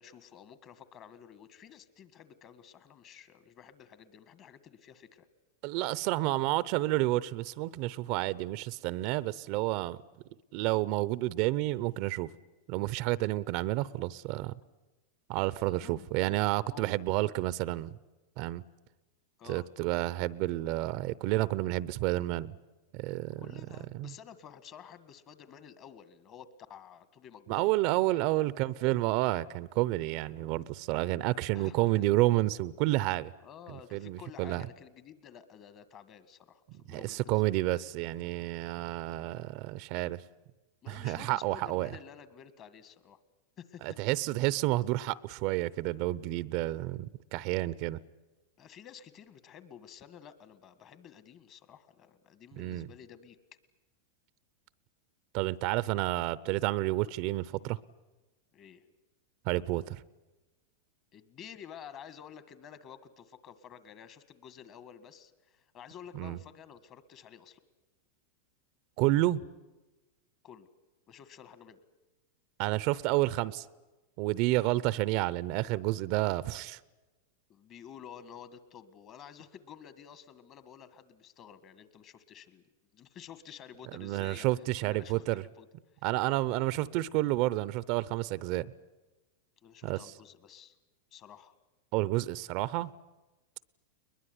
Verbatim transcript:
اشوفه او ممكن افكر اعمله ريوتش. في ناس كتير بتحب الكلام ده، الصراحه انا مش مش بحب الحاجات دي، انا بحب الحاجات اللي فيها فكره. لا الصراحه ما ما اقعدش اعمله ري واتش، بس ممكن اشوفه عادي، مش استناه، بس لو هو لو موجود قدامي ممكن اشوفه. لو ما فيش حاجه تانية ممكن اعملها خلاص، آه، على الفرض اشوفه. يعني آه، كنت بحب هالك مثلا، فاهم. كنت اه كنت بحب ال... آه، كلنا كنا بنحب سبايدر مان. كلنا، آه، بس انا ف- بصراحه احب سبايدر مان الاول اللي هو بتاع توبي ما اول ماجواير. اول اول كام فيلم اه كان كوميدي يعني، برضه الصراحه كان اكشن وكوميدي ورومانس وكل حاجه. كان اه كان في فيلم فيه كل كل حاجه، لكن حاجه. الجديد ده لا، ده, ده تعبان الصراحه، ما حس فضلتوش. كوميدي بس يعني، آه، مش عارف. ما مش هو ده حقه سبايدر حقه مان واقع. اللي انا كبرت عليه الصراحه. تحسه تحسه مهدور حقه شوية كده، اللي هو الجديد ده كحيان كده. في ناس كتير بتحبه، بس انا لا، انا ب- بحب القديم الصراحه، لا القديم بالنسبه لي امم. ده بيك. طب انت عارف انا ابتديت اعمل ريواتش ليه من فترة؟ ايه؟ هاري بوتر. اديني بقى، انا عايز اقول لك ان انا كمان كنت بفكر اتفرج عليه، انا شفت الجزء الاول بس. انا عايز اقول لك بقى امم. مفاجاه، انا ما اتفرجتش عليه اصلا. كله. كله. ما شفتش ولا حاجه منه. انا شفت اول خمسة، ودي غلطة شنيعة لان اخر جزء ده فش. بيقولوا اه ان هو ده التوب، وانا عايز اقول لك الجمله دي اصلا لما انا بقولها لحد بيستغرب، يعني انت ما شفتش ال... ما شفتش هاري بوتر ما ازاي؟ شفتش بقول له هاري انا شفت هاري بوتر. بوتر. انا انا انا ما شفتوش كله برضه، انا شفت اول خمس اجزاء انا شفت اول بس. جزء بس بصراحه. اول جزء الصراحة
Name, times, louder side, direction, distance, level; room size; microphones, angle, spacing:
voice 1, 0.0-5.3 15.7-16.9 19.4-19.7 23.4-28.2 31.5-32.0 33.4-37.5 40.8-43.2 43.6-44.0 48.6-53.4 58.5-58.8 61.1-67.6 70.4-70.7 71.1-71.8 77.5-82.6 82.9-84.5 84.8-85.7 89.6-90.8 91.1-91.6, left 8 dB, 35° left, 1.8 m, -51 dB
voice 2, 5.6-10.0 10.5-12.3 12.7-14.5 15.3-18.0 18.4-18.6 19.5-22.6 22.9-23.4 23.9-24.1 27.5-33.3 33.9-34.7 36.9-40.2 40.9-42.0 43.8-48.0 52.5-52.9 55.3-57.8 59.4-60.0 66.1-66.4 69.0-69.4 72.6-73.7 74.2-76.8 83.9-85.4 86.0-88.7 89.8-90.0 91.9-92.9, right 17 dB, 50° right, 0.7 m, -30 dB
22.0 x 21.0 x 9.7 m
hypercardioid pair, 125°, 0 cm